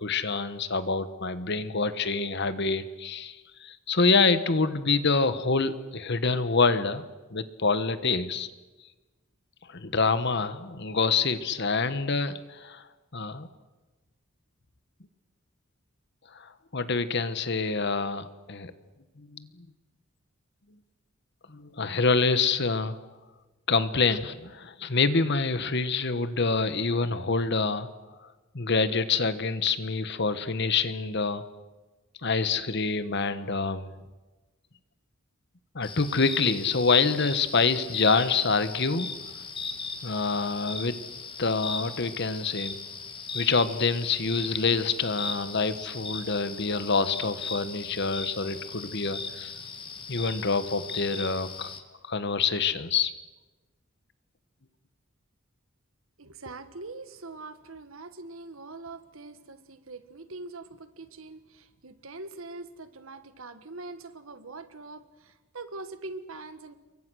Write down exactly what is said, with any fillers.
questions about my brain watching habit. So yeah, it would be the whole hidden world uh, with politics, drama, gossips, and uh, uh, what we can say, uh, a heroes uh, complaint. Maybe my fridge would uh, even hold uh, gadgets against me for finishing the ice cream and uh, uh, too quickly. So while the spice jars argue uh, with uh, what we can say, which of them's use list uh, life would uh, be a loss of furniture, or it could be a even drop of their uh, c- conversations. Exactly. So, after imagining all of this, the secret meetings of our kitchen utensils, the dramatic arguments of our wardrobe, the gossiping pans and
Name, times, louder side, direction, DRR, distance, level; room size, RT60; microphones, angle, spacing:
voice 1, 0.0-7.0 7.3-8.5 9.7-12.8 13.1-13.5 16.3-18.7 19.2-19.7 21.5-23.0 23.7-27.9 28.5-31.4 32.2-33.9 35.7-39.1 40.0-41.0 41.4-42.7 43.3-49.6 50.1-51.7 52.1-53.1, left 4 dB, 55° left, 12 dB, 1.3 m, -26 dB
sound 1, 35.8-51.8, left 4 dB, 25° left, 1.8 m, -38 dB
voice 2, 56.2-66.8, right 3 dB, 80° right, 11 dB, 1.6 m, -43 dB
28.5 x 23.0 x 6.4 m, 1.2 s
head